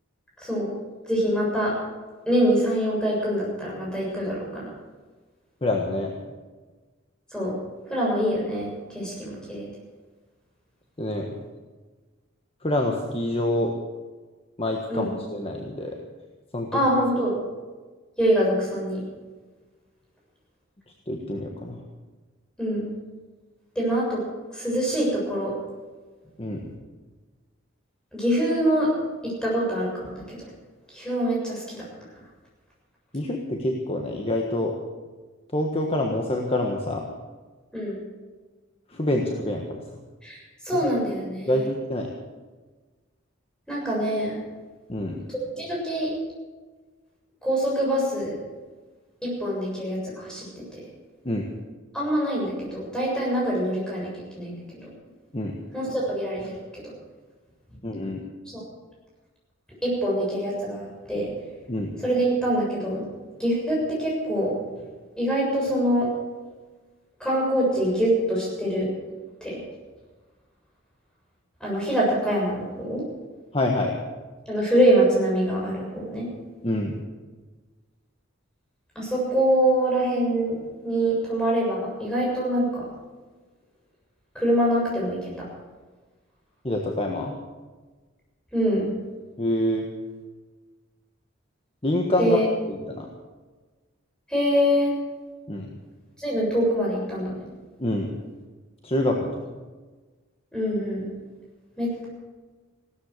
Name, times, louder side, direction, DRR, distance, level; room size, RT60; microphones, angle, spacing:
voice 1, 0.4-0.7 1.1-1.7 2.3-4.6 7.3-7.5 7.9-8.7 8.9-9.7 14.9-15.1 16.7-17.3 18.2-19.0 22.6-22.9 23.8-24.2 24.5-25.5 28.1-28.9 29.4-30.2 30.9-31.8 37.7-38.0 40.2-40.4 40.7-41.7 43.7-44.4 45.5-46.1 47.4-48.3 49.2-50.5 50.7-50.8 51.9-54.1 54.4-54.5 54.8-54.9 55.7-56.6 56.8-56.9 58.5-58.6 59.8-61.3 62.0-63.0 63.4-64.5 65.2-66.1 67.2-68.9 69.4-69.5 71.6-73.0 74.5-76.3 79.0-80.6 80.8-82.8 84.4-85.5 88.5-88.9 92.2-92.5 94.3-94.9 96.2-97.4 100.5-101.1 101.8-102.1, equal, 5° left, -5 dB, 7.1 m, -24 dB
voice 2, 5.6-6.1 11.0-11.3 12.6-13.7 14.6-16.0 16.5-16.8 21.1-21.8 26.4-26.6 33.1-34.7 35.5-37.1 38.9-39.8 41.5-42.1 44.9-45.2 51.2-51.5 55.3-55.5 57.8-58.2 61.7-61.9 73.5-73.9 76.6-76.9 86.6-87.3 89.4-89.9 91.8-92.4 92.7-93.1 95.5-95.7 97.8-98.1 98.8-99.6, left 1 dB, 30° left, 1 dB, 1.4 m, -26 dB
16.5 x 13.0 x 6.7 m, 1.3 s
head